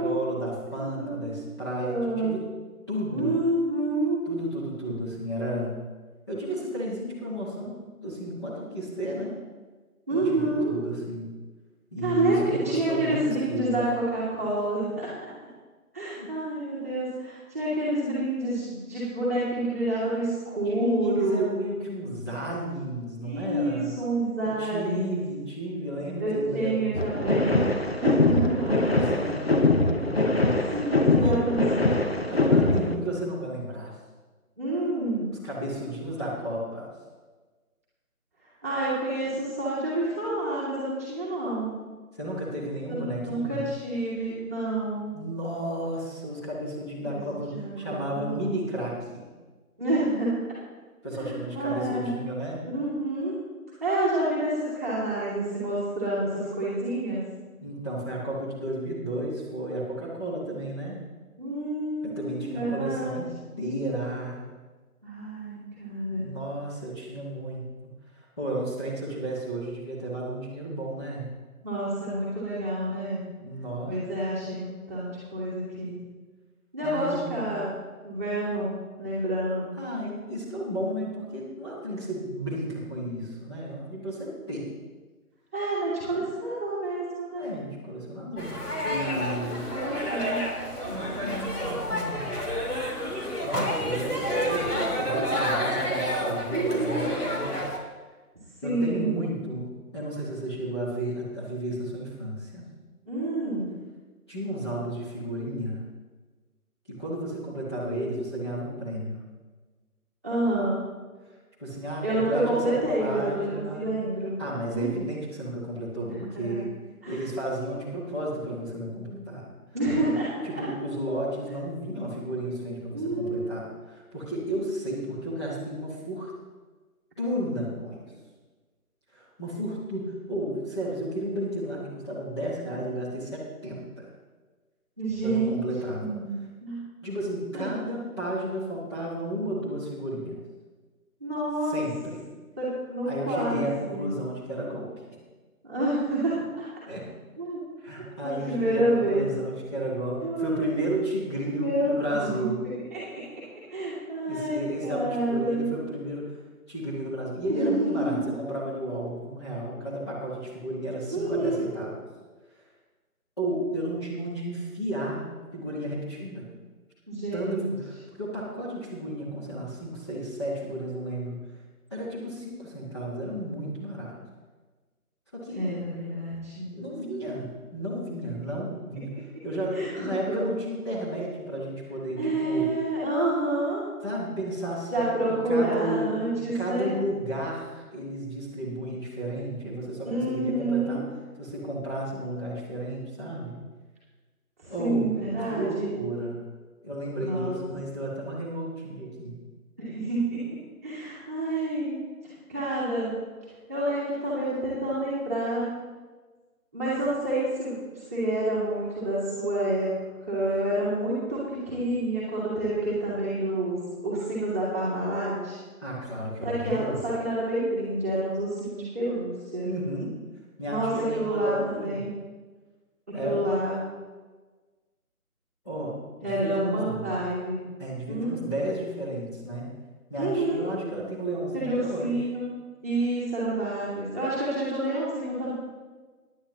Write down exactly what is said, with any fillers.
Polo, da Fanta, da Sprite, eu tive tudo. Uhum. Tudo, tudo, tudo, assim, era... Eu tive esses trenzinhos de promoção, assim, quanto eu quis ter, né? Eu uhum. tive tudo, assim. Caramba, eu tinha aqueles brindes da Coca-Cola. Ai, meu Deus. Tinha aqueles brindes de bonequinho que brilhava no escuro. Eram meio que uns aliens, não era? Isso, uns aliens. Eu tive, tive, eu lembro. Eu tenho também. Você não vai lembrar. Hum. Os cabeçudinhos da Copa. Ah, eu conheço só de ouvir falar, mas eu não tinha não. Você nunca teve nenhum bonequinho? Nunca tive, não. Nossa, os cabeçudinhos da Copa chamavam mini crack. O pessoal chama de cabeçudinho, né? Uhum. É, eu já vi nesses canais se mostrando essas coisinhas. Então, foi a Copa de dois mil e dois, foi a Coca-Cola também, né? Hum, eu também tinha uma coleção inteira. Ai, cara. Nossa, eu tinha muito. Pô, uns trem que se eu tivesse hoje, eu devia ter dado um dinheiro bom, né? Nossa, é muito legal, né? Nossa. Pois é, achei tanto de coisa aqui. Eu vou ficar vendo, lembrando. Ah, isso que é bom, né? Porque não é trem que você brinca com isso, né? É um trem pra você ter. É, é de colecionador mesmo, né? É, de colecionador. Eu tenho muito, eu não sei se você chegou a ver, a viver isso na sua infância. Hum. Tinha uns álbuns de figurinha que quando você completava eles, você ganhava um prêmio. Aham. Uhum. Tipo assim, ah, eu nunca completei, eu Ah, mas é evidente que você nunca completou, porque eles faziam de propósito pra você não completar. Tipo, os lotes não vinham a figurinha suficiente pra você completar. Porque eu sei, porque eu gastei uma fortuna com isso. Uma fortuna. Ou, oh, sério, se eu queria um brinquedo lá que custava dez reais, eu gastei setenta. Gente. Eu não completava. Tipo assim, cada página faltava uma ou duas figurinhas. Nossa. Sempre. Aí eu cheguei à conclusão de que era golpe. é. Aí eu cheguei à conclusão de que era golpe. Foi o primeiro tigrinho do Brasil. Esse, esse álbum de figurinha foi o primeiro tigrinho do Brasil. E ele era muito barato. Você comprava de um álbum um real. Cada pacote de figurinha era cinco a dez centavos. Ou eu não tinha onde enfiar figurinha repetida. Tanto, porque o pacote de figurinha com, sei lá, cinco, seis, sete figurinhas, não lembro, era tipo cinco centavos, era muito barato. Só que é verdade. Não vinha, não vinha, não vinha. Eu já, na época, não tinha internet pra gente poder, tipo, é, uh-huh. sabe, pensar assim, cada, cada lugar eles distribuem diferente, aí você só conseguiria completar se você comprasse num lugar diferente, sabe? Sim, oh, verdade. Que loucura. Eu lembrei Nossa. disso, mas deu até uma revoltinha aqui. Ai, cara, eu lembro também, tô tentando lembrar, mas eu não sei se, se era muito da sua época. Eu era muito pequenininha quando teve aqui também os ursinhos da Parmalat. Ah, claro. Que era. Só que era bem brinde, eram os ursinhos de pelúcia. Uhum. Nossa, aquilo lá também. Aquilo lá. Oh, era uma vibe. É, devia ter uns dez diferentes, né? Minha tia, eu acho que ela tem um leãozinho. Tem um leãozinho. Isso, eram vários. Eu acho que eu tive um leãozinho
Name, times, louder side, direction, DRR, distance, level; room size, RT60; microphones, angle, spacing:
voice 1, 0.0-2.4 2.9-3.3 4.3-5.8 6.3-9.4 10.1-11.3 11.9-13.8 16.2-16.3 20.7-23.9 24.6-27.7 28.5-30.5 31.0-31.6 32.3-33.9 35.4-36.9 42.1-43.7 45.1-49.2 51.0-52.7 57.6-61.0 62.0-64.4 66.1-67.7 68.2-71.3 73.4-74.0 76.8-77.6 79.8-84.7 87.3-89.6 90.8-92.3 93.4-97.6 98.6-102.7 104.3-105.8 106.9-109.2 111.6-112.6 113.0-113.9 114.4-116.7 117.1-119.4 120.4-126.3 127.2-128.1 129.1-134.0 135.2-136.2 137.0-140.4 141.6-142.2 143.1-144.9 146.9-147.1 147.8-152.6 154.3-156.4 156.7-162.0 163.4-166.5 167.3-171.4 171.9-174.1 175.3-175.6 176.7-182.7 184.0-186.1 186.4-191.0 191.4-193.6 194.7-195.1 195.5-196.4 196.8-199.4 215.8-217.0 219.6-220.2 220.6-222.0 223.1-223.4 225.6-225.9 226.2-227.2 227.8-229.7 230.1-232.3, right 1 dB, 20° left, -8 dB, 1.4 m, -33 dB
voice 2, 0.8-1.4 1.8-2.3 3.1-4.2 10.1-10.7 12.0-12.4 12.6-15.3 15.9-21.5 23.2-25.2 26.2-27.6 28.0-28.7 30.7-31.6 32.2-32.7 34.6-35.4 38.6-41.8 42.9-45.1 47.0-47.2 47.5-48.5 49.8-50.3 51.1-52.1 52.6-53.3 53.8-57.3 61.4-63.2 65.0-66.2 71.6-73.2 73.9-76.0 76.7-77.7 78.0-78.7 79.0-79.6 85.5-87.4 89.0-89.1 89.5-90.4 96.5-97.2 98.6-99.3 103.0-103.7 110.2-110.8 112.0-114.4 114.7-115.0 116.0-116.6 117.0-117.2 119.7-120.7 122.9-123.5 135.0-135.6 136.0-136.3 136.6-136.8 137.5-137.7 141.2-141.8 142.6-144.1 145.6-146.7 147.4-147.6 148.2-149.3 150.2-150.9 151.5-153.2 153.7-155.7 157.5-158.3 161.1-161.7 167.1-167.8 175.5-176.8 179.1-179.2 179.7-180.5 182.2-183.8 184.9-186.9 190.0-191.0 194.6-195.9 197.2-197.5 199.8-202.0 202.2-203.1 203.7-205.7 206.7-209.9 210.2-215.6 216.4-219.7 220.7-222.1 223.1-223.8 226.2-227.6 228.1-228.5 230.1-230.7 231.5-232.5 232.8-235.5, right 1 dB, 10° right, -9 dB, 1.5 m, -28 dB
sound 1, 26.9-33.0, left 2 dB, 45° left, 0.7 m, -23 dB
sound 2, 88.4-97.8, equal, 90° left, 3.0 m, -30 dB
16.0 x 10.5 x 3.0 m, 1.3 s
figure-of-eight pair, 165°, 45 cm